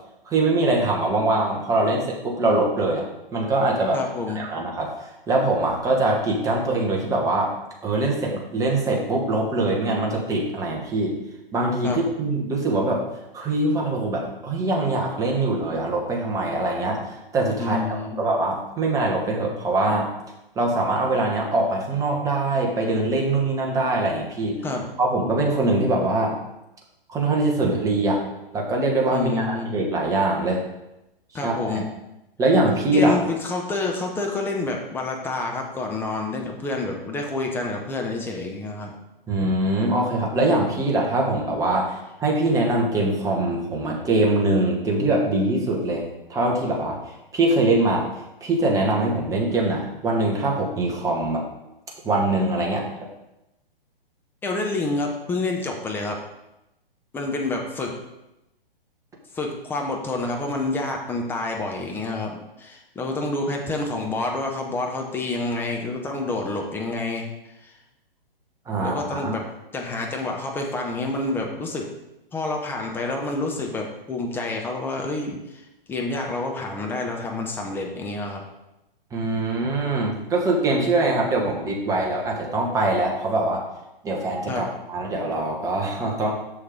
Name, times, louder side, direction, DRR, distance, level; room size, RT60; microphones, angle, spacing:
voice 1, 0.2-4.0 4.3-7.5 7.8-11.2 11.5-13.0 13.3-20.1 20.5-24.6 25.0-26.4 27.1-28.2 28.5-30.6 31.4-31.8 32.4-33.2 39.3-47.0 47.3-48.1 48.4-51.5 52.0-52.9 68.7-69.3 79.1-83.6 84.0-86.3, right 2 dB, 10° right, -2 dB, 1.2 m, -23 dB
voice 2, 3.9-4.4 11.8-12.0 17.6-18.2 24.6-24.9 29.1-29.7 31.3-31.9 32.7-38.9 54.4-56.2 57.1-57.9 59.3-62.3 62.6-67.3 67.6-67.7 68.8-69.4 69.7-71.9 72.3-75.6 75.9-78.4 84.5-84.6, left 2 dB, 5° left, 1 dB, 0.6 m, -28 dB
6.6 x 6.5 x 3.6 m, 0.91 s
figure-of-eight pair, 125°, 29 cm